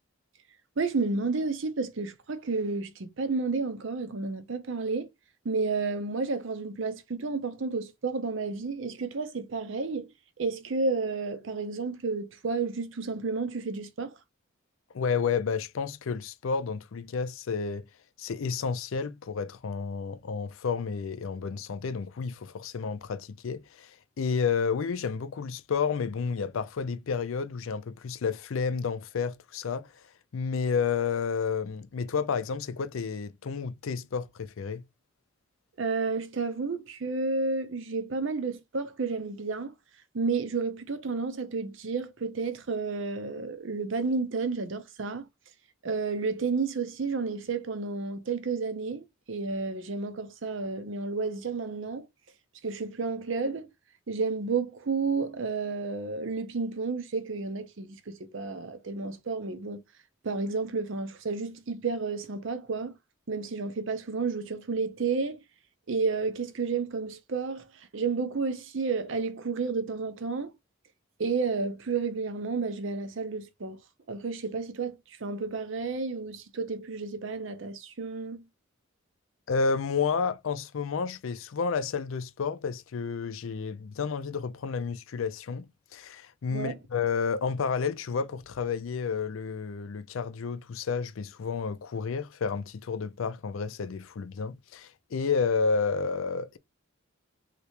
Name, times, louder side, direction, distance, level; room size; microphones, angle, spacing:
voice 1, 0.8-5.1 5.4-10.1 10.4-14.1 35.8-39.7 40.1-45.3 45.8-52.1 52.6-53.7 54.1-59.8 60.2-63.0 63.3-65.4 65.9-70.5 71.2-73.8 74.1-78.4 86.5-86.8, right 4 dB, 60° right, 0.6 m, -31 dB
voice 2, 14.9-17.8 18.2-29.9 30.3-34.8 79.5-85.7 85.9-96.6, left 5 dB, 70° left, 0.4 m, -31 dB
3.3 x 2.9 x 2.9 m
head